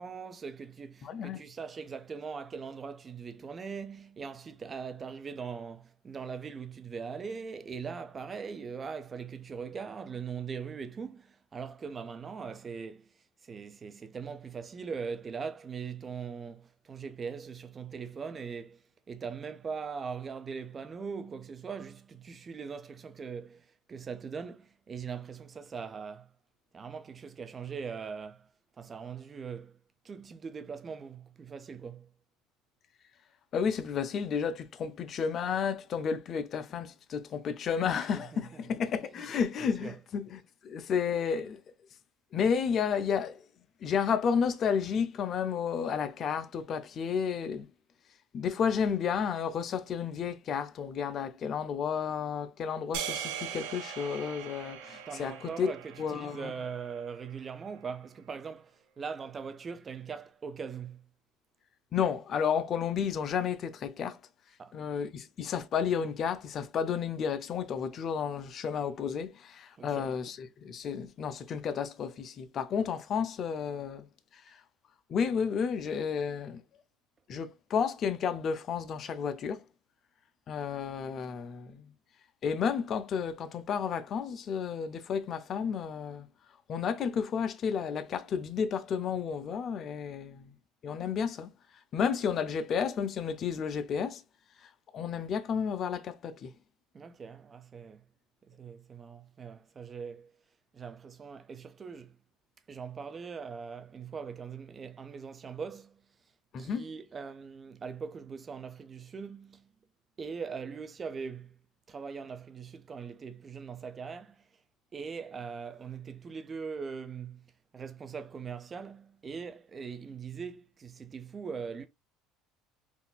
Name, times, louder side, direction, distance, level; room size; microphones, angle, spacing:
voice 1, 0.0-26.3 26.7-28.5 28.8-29.8 30.0-32.1 38.0-38.6 39.1-39.2 39.6-40.0 55.1-61.0 64.6-64.8 69.8-70.2 96.9-98.0 98.4-100.4 100.7-102.2 102.7-106.0 106.6-109.7 110.2-111.6 111.9-114.6 114.9-117.5 117.7-121.9, right 6 dB, 30° right, 0.3 m, -41 dB
voice 2, 1.0-1.4 33.5-41.6 42.3-43.4 43.8-47.7 48.3-55.7 56.0-56.5 61.9-64.2 64.7-74.1 74.3-74.6 75.1-76.6 77.3-79.6 80.5-81.9 82.4-86.3 86.7-90.6 90.8-91.5 91.9-94.2 94.6-96.5 106.5-106.8, left 7 dB, 45° left, 0.4 m, -32 dB
sound 1, 52.9-57.3, right 9 dB, 80° right, 0.6 m, -40 dB
3.7 x 2.4 x 2.2 m
supercardioid pair, 115°, 0 cm